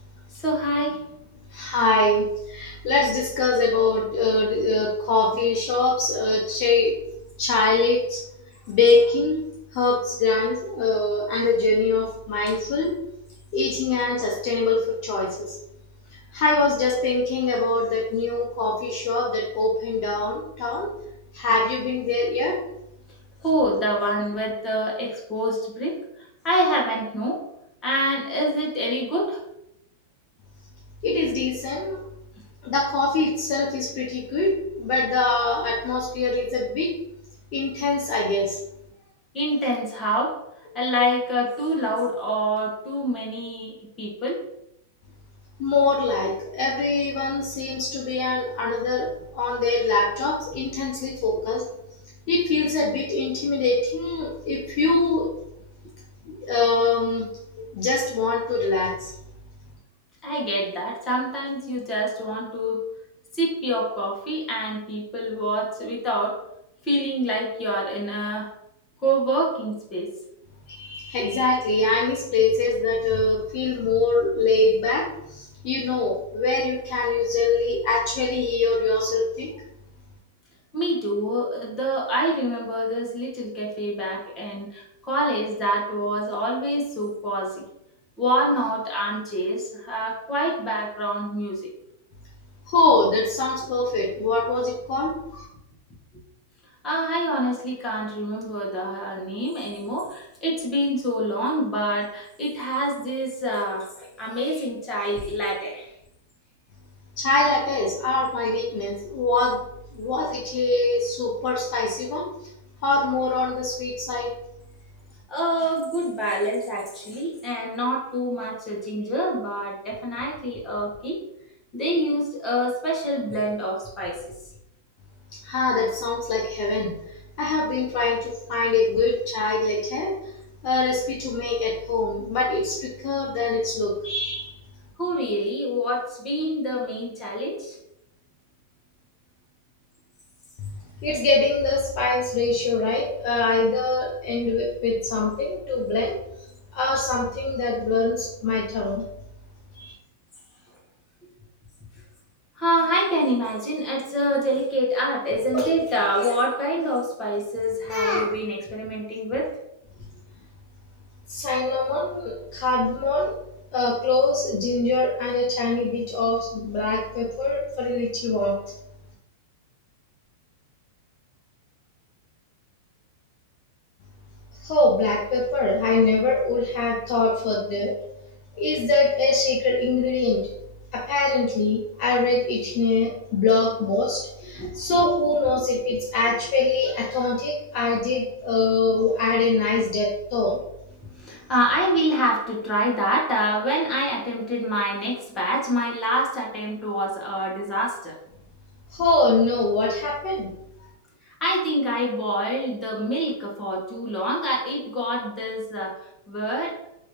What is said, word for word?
So, hi. Hi, let's discuss about uh, d- uh, coffee shops, uh, chai, chai lights, baking, herbs brands, uh, and the journey of mindful eating and sustainable food choices. I was just thinking about that new coffee shop that opened downtown. Have you been there yet? Oh, the one with the exposed brick? I haven't, no. And is it any good? It is decent. The coffee itself is pretty good, but the atmosphere is a bit intense, I guess. Intense how? Like uh, too loud or too many people? More like everyone seems to be an another on their laptops, intensely focused. It feels a bit intimidating if you um, just want to relax. I get that. Sometimes you just want to sip your coffee and people watch without feeling like you're in a co working space. Exactly, I miss places that uh, feel more laid back. You know, where you can usually actually hear yourself think. Me too. The I remember this little cafe back in college that was always so cozy. Worn out armchairs, uh, quiet background music. Oh, that sounds perfect. What was it called? Uh, I honestly can't remember the uh, name anymore. It's been so long, but it has this uh, amazing chai latte. Chai lattes are my weakness. Was was it a super spicy one or more on the sweet side? A good balance actually, and not too much uh, ginger, but definitely a kick. They used a special blend of spices. Ah, that sounds like heaven. I have been trying to find a good chai latte uh, recipe to make at home, but it's trickier than its look. Who really? What's been the main challenge? It's getting the spice ratio right. Uh, either end with, with something to blend or something that burns my tongue. Huh, I can imagine it's a delicate art, isn't it? Uh, what kind of spices have you been experimenting with? Cinnamon, cardamom, uh, cloves, ginger, and a tiny bit of black pepper for a little warmth. Oh, black pepper! I never would have thought for that. Is that a secret ingredient? Apparently, I read it in a blog post. So who knows if it's actually authentic? I did uh, add a nice depth though. Uh, I will have to try that. Uh, when I attempted my next batch, my last attempt was a disaster. Oh no, what happened? I think I boiled the milk for too long. Uh, It got this uh, word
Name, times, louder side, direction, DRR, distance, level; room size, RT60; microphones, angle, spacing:
voice 1, 0.4-1.0 23.4-27.4 27.8-29.4 39.3-40.4 40.6-44.4 60.2-62.8 63.3-66.4 66.8-68.5 69.0-70.1 80.7-87.6 88.2-91.6 96.8-105.9 115.3-121.2 121.7-124.3 135.0-137.8 152.6-159.5 184.6-184.7 191.1-198.1 201.2-205.9 206.3-206.8, equal, 20° left, -4 dB, 1.2 m, -26 dB
voice 2, 1.5-6.9 7.4-8.2 8.7-9.4 9.7-12.9 13.5-15.6 16.3-20.9 21.3-22.6 31.0-32.0 32.6-36.9 37.5-38.6 45.6-49.1 49.3-51.6 52.3-55.3 56.2-57.3 57.6-59.1 70.7-79.5 92.7-95.5 107.2-109.6 110.0-112.3 112.8-114.3 125.4-126.9 127.4-130.1 130.6-134.5 141.0-146.2 146.7-149.1 149.8-149.9 161.3-163.3 163.7-168.6 174.6-177.9 178.6-180.5 180.9-190.6 198.9-200.5, left 3 dB, 45° left, -2 dB, 0.7 m, -23 dB
3.1 x 2.7 x 3.1 m, 0.80 s
hypercardioid pair, 140°, 0 cm